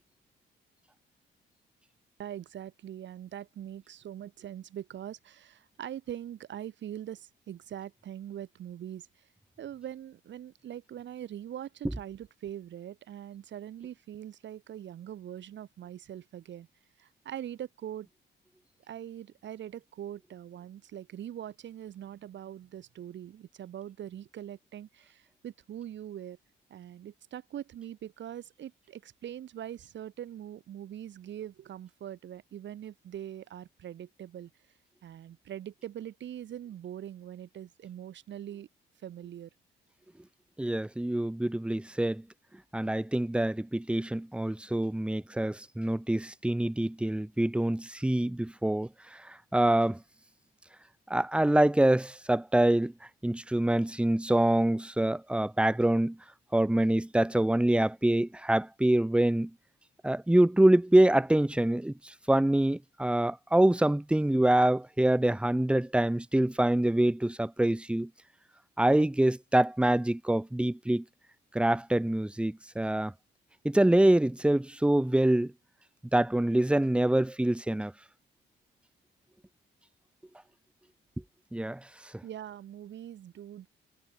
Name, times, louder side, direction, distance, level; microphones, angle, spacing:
voice 1, 2.2-9.1 9.6-16.7 17.0-18.1 18.9-26.4 26.7-34.5 35.0-38.7 39.0-39.5 82.2-83.7, right 10 dB, 65° right, 2.7 m, -42 dB
voice 2, 40.6-42.2 42.7-50.0 51.1-52.9 53.2-56.2 56.5-59.5 60.0-68.1 68.8-71.0 71.5-73.1 73.6-75.5 76.1-77.9 81.5-81.8, right 1 dB, 5° right, 1.1 m, -25 dB
cardioid pair, 90°, 20 cm